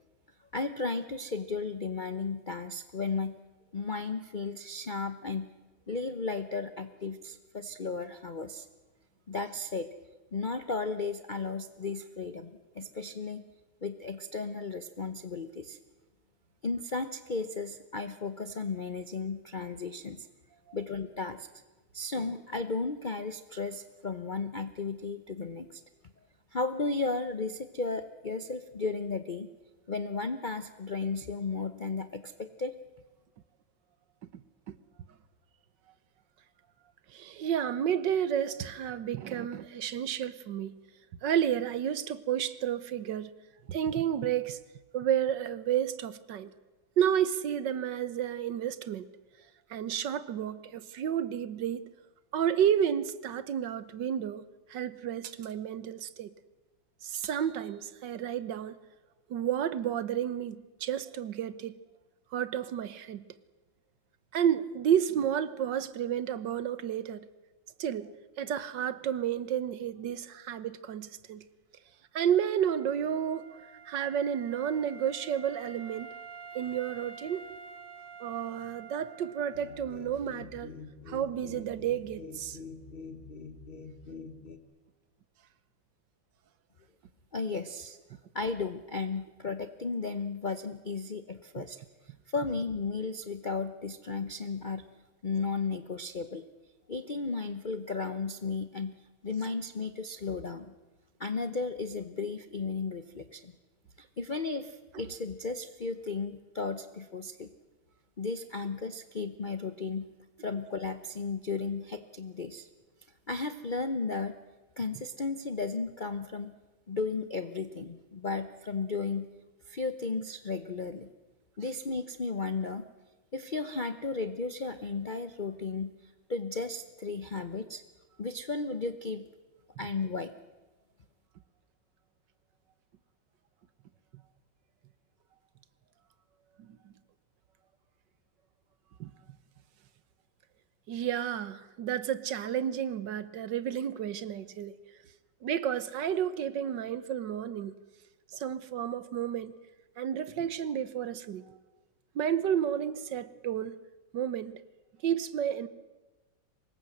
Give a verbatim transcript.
I try to schedule demanding tasks when my mind feels sharp and leave lighter activities for slower hours. That said, not all days allows this freedom, especially with external responsibilities. In such cases, I focus on managing transitions between tasks so I don't carry stress from one activity to the next. How do you reset your, yourself during the day when one task drains you more than the expected? Yeah, midday rest have become essential for me. Earlier, I used to push through figure, thinking breaks were a waste of time. Now I see them as an investment, and short walk, a few deep breath, or even starting out window help rest my mental state. Sometimes I write down what bothering me just to get it out of my head. And these small pause prevent a burnout later. Still, it's a hard to maintain hi- this habit consistently. And may I know, do you have any non-negotiable element in your routine, or that to protect you no matter how busy the day gets? Uh, yes, I do, and protecting them wasn't easy at first. For me, meals without distraction are non negotiable. Eating mindful grounds me and reminds me to slow down. Another is a brief evening reflection. Even if it's a just few think thoughts before sleep. These anchors keep my routine from collapsing during hectic days. I have learned that consistency doesn't come from doing everything, but from doing few things regularly. This makes me wonder if you had to reduce your entire routine to just three habits, which one would you keep and why? Yeah, that's a challenging but a revealing question actually. Because I do keeping mindful morning, some form of movement and reflection before a sleep. Mindful morning set tone movement keeps my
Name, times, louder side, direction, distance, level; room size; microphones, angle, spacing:
voice 1, 0.5-3.4 3.7-5.5 5.9-8.7 9.3-9.9 10.3-13.4 13.8-15.8 16.6-20.3 20.7-21.5 21.9-25.8 26.5-29.5 29.9-32.8 87.3-88.0 88.3-94.8 95.2-96.4 96.9-98.9 99.2-100.7 101.2-103.5 104.2-107.5 108.2-110.1 110.4-112.7 113.3-114.3 114.8-116.5 116.9-119.3 119.7-121.1 121.6-122.9 123.3-125.9 126.3-127.8 128.2-129.3 129.8-130.3, left 4 dB, 50° left, 0.6 m, -34 dB
voice 2, 37.1-40.7 41.2-43.3 43.7-44.6 44.9-46.5 47.0-49.1 49.7-51.9 52.3-54.4 54.7-56.3 57.0-58.8 59.3-61.8 62.3-63.2 64.3-67.3 67.8-71.4 72.1-76.1 76.5-77.4 78.2-80.7 81.1-82.6 104.9-105.0 136.6-136.9 139.0-139.1 140.9-144.8 145.4-147.7 148.3-149.5 150.0-151.5 152.1-153.8 154.1-154.6 155.0-155.7, right 9 dB, 70° right, 1.5 m, -31 dB
sound 1, 55.2-55.6 57.1-58.2, right 10 dB, 90° right, 1.9 m, -49 dB
Wind instrument woodwind instrument, 72.3-80.1, right 5 dB, 45° right, 1.8 m, -49 dB
sound 2, 79.5-84.6, left 4 dB, 35° left, 1.2 m, -46 dB
24.5 x 20.5 x 7.8 m
omnidirectional pair, 2.1 m